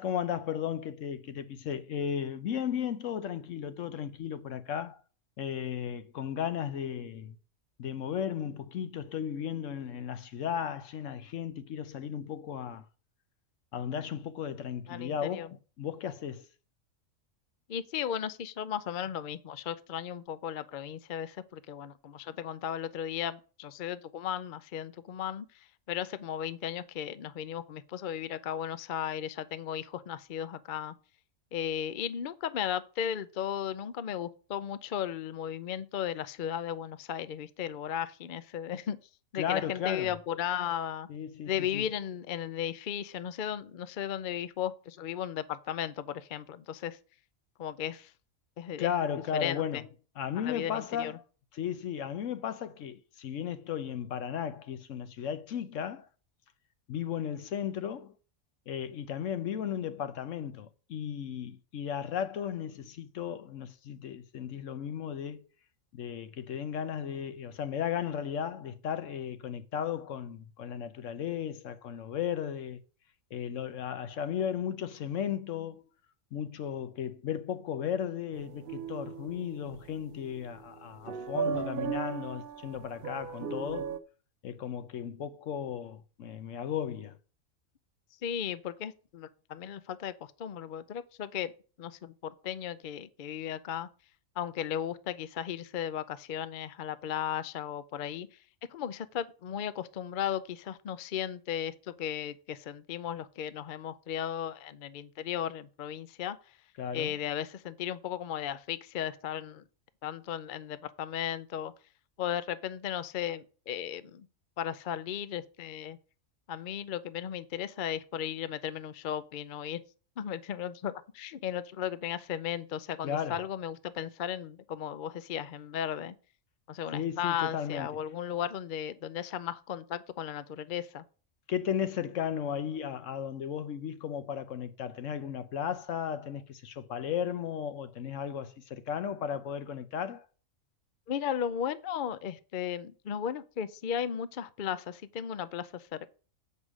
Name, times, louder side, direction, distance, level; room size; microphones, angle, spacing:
voice 1, 0.0-5.0 5.4-7.4 7.8-12.8 13.7-16.4 39.3-40.1 41.1-41.8 48.8-49.8 50.2-51.2 51.5-56.1 56.9-58.1 58.7-65.4 65.9-72.8 73.3-75.8 76.3-83.9 84.4-87.2 106.8-107.1 123.0-123.4 126.9-127.9 131.5-140.2, left 9 dB, 70° left, 1.1 m, -35 dB
voice 2, 14.9-15.5 17.7-25.5 25.9-30.9 31.5-39.0 39.3-41.1 41.5-47.0 47.6-48.1 48.6-48.9 49.4-49.8 50.3-51.2 88.2-90.1 90.4-91.5 91.8-93.9 94.4-98.3 98.7-106.4 106.9-109.6 110.0-111.7 112.2-114.3 114.6-116.0 116.5-119.8 120.2-126.1 126.7-131.0 141.1-146.1, left 9 dB, 55° left, 0.6 m, -35 dB
sound 1, 78.3-84.0, right 7 dB, 55° right, 0.8 m, -37 dB
8.0 x 5.4 x 6.1 m
omnidirectional pair, 1.4 m